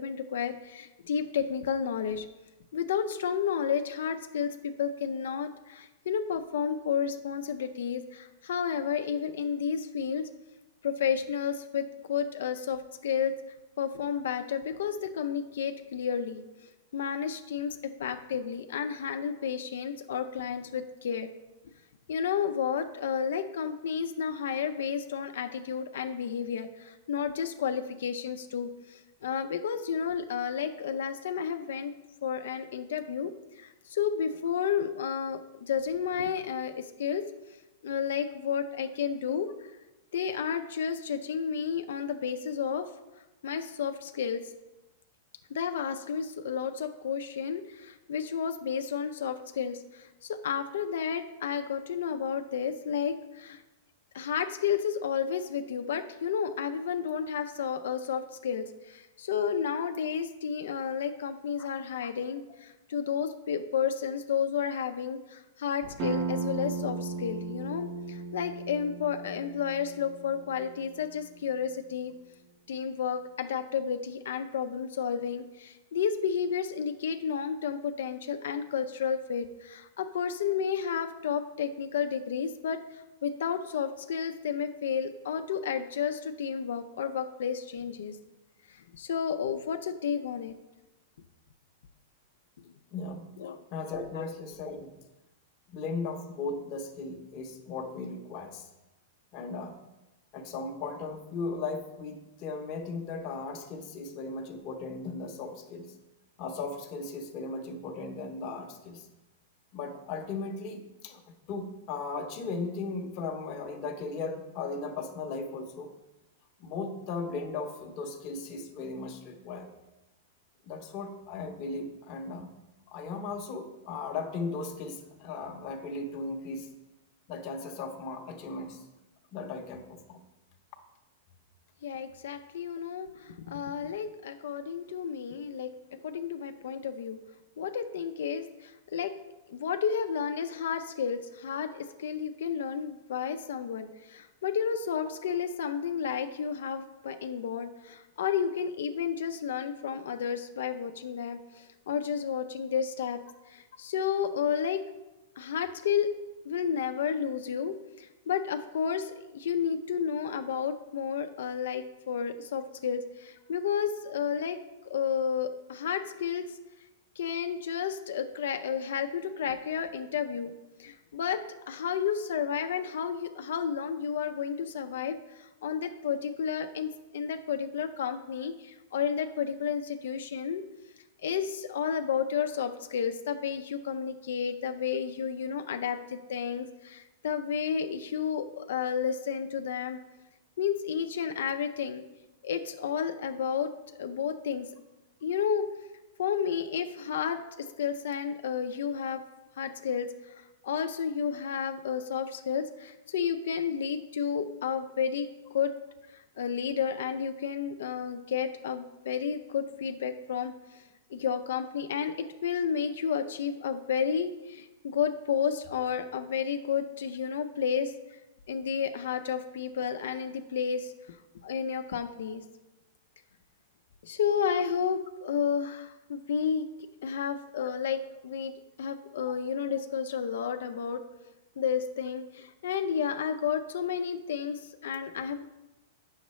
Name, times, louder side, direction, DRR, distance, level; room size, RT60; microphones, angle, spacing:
voice 1, 0.0-2.3 2.7-10.3 10.8-13.3 13.8-16.4 16.9-21.3 22.1-31.9 32.2-37.2 37.8-39.7 40.1-42.9 43.4-44.4 45.5-53.6 54.1-72.1 72.7-88.2 88.7-90.5 93.4-93.6 94.2-94.3 131.8-137.2 137.6-139.2 139.5-153.2 153.5-154.9 155.4-156.1 156.4-164.6 164.9-166.6 167.2-170.5 170.8-180.6 181.2-190.0 190.6-192.0 192.4-193.7 194.0-194.7 195.2-195.7 196.2-199.2 199.6-205.3 205.5-205.7 206.1-210.8 211.1-217.9 218.5-221.2 221.4-222.4 224.0-226.7 227.0-231.0 231.6-235.5, left 7 dB, 75° left, 7 dB, 0.5 m, -31 dB
sound 1, 66.0-71.4, right 4 dB, 30° right, 0.4 m, -36 dB
voice 2, 92.9-93.3 93.7-94.9 95.7-98.7 99.3-99.8 100.3-105.9 106.4-109.1 109.7-115.9 116.6-119.7 120.6-122.5 122.9-126.7 127.3-128.8 129.3-130.2 227.6-227.7, left 3 dB, 25° left, 2 dB, 0.8 m, -37 dB
9.1 x 6.4 x 3.1 m, 1.0 s
supercardioid pair, 175°, 0 cm